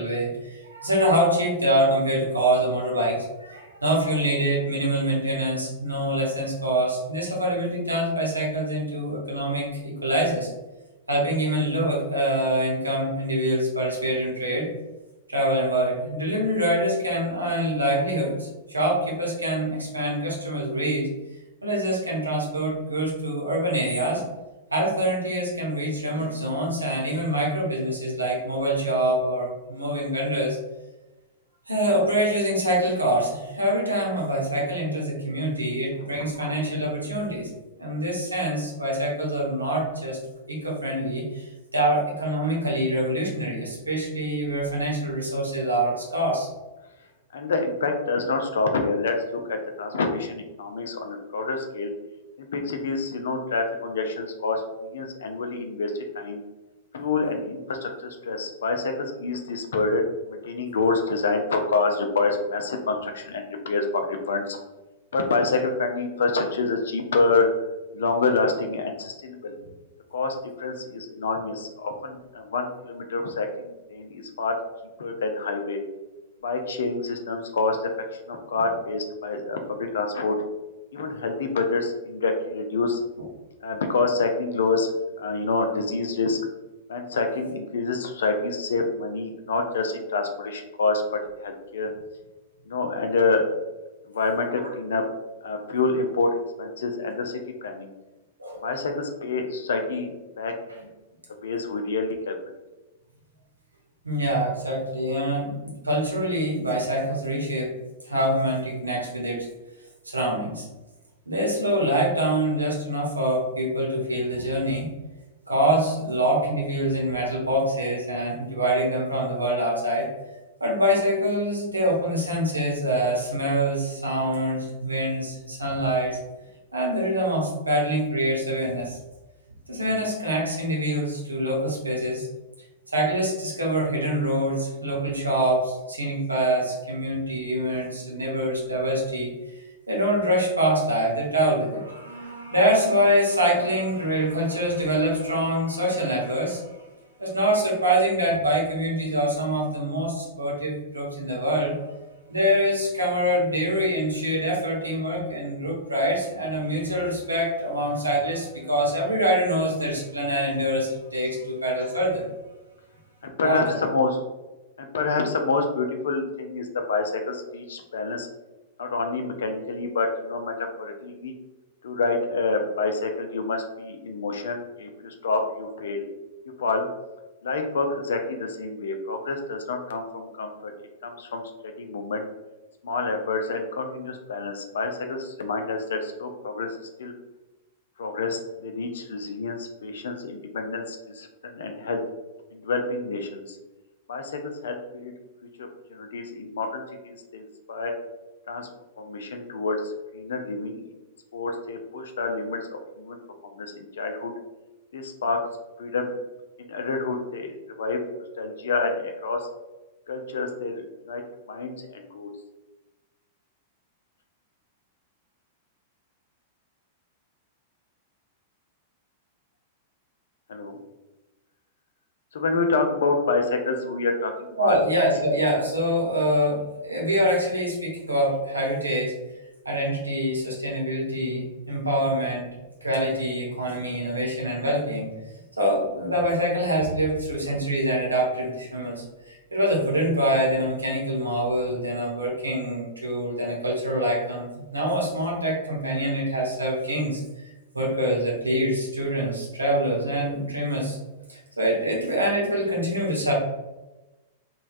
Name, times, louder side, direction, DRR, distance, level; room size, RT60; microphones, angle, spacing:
voice 1, 0.0-10.5 11.1-14.7 15.3-21.1 21.6-24.3 24.7-30.6 31.7-37.5 37.8-40.2 40.5-46.5 98.4-98.6 104.0-107.7 108.0-109.5 110.0-110.7 111.3-114.9 115.5-120.1 120.6-126.2 126.7-129.0 129.7-132.3 132.9-139.3 139.6-146.8 147.2-151.7 152.3-162.2 163.4-163.7 224.6-226.6 226.8-229.1 229.6-232.4 232.8-235.1 235.6-247.4 247.7-251.0 251.3-253.3, right 1 dB, 80° right, -2 dB, 0.8 m, -25 dB
voice 2, 35.9-36.3 47.3-51.9 52.4-56.4 56.9-64.6 65.1-69.6 70.1-74.6 75.0-75.8 76.4-77.9 78.3-80.4 80.9-83.0 83.6-86.4 86.9-91.9 92.7-93.4 94.0-95.0 95.4-97.9 98.6-100.9 101.4-102.4 163.2-164.2 164.8-168.3 168.8-171.3 171.8-176.1 176.6-176.9 177.4-180.7 181.0-182.2 182.8-187.1 188.0-192.0 192.5-193.6 194.1-195.1 195.6-197.9 198.5-198.7 199.0-201.0 201.3-204.3 204.9-205.4 205.8-206.1 206.6-208.0 208.4-209.5 210.1-211.2 211.5-212.3 220.5-220.8 222.3-224.3 224.6-224.8, left 3 dB, 65° left, 5 dB, 0.4 m, -27 dB
3.1 x 2.2 x 2.5 m, 1.1 s
figure-of-eight pair, 100°, 0 cm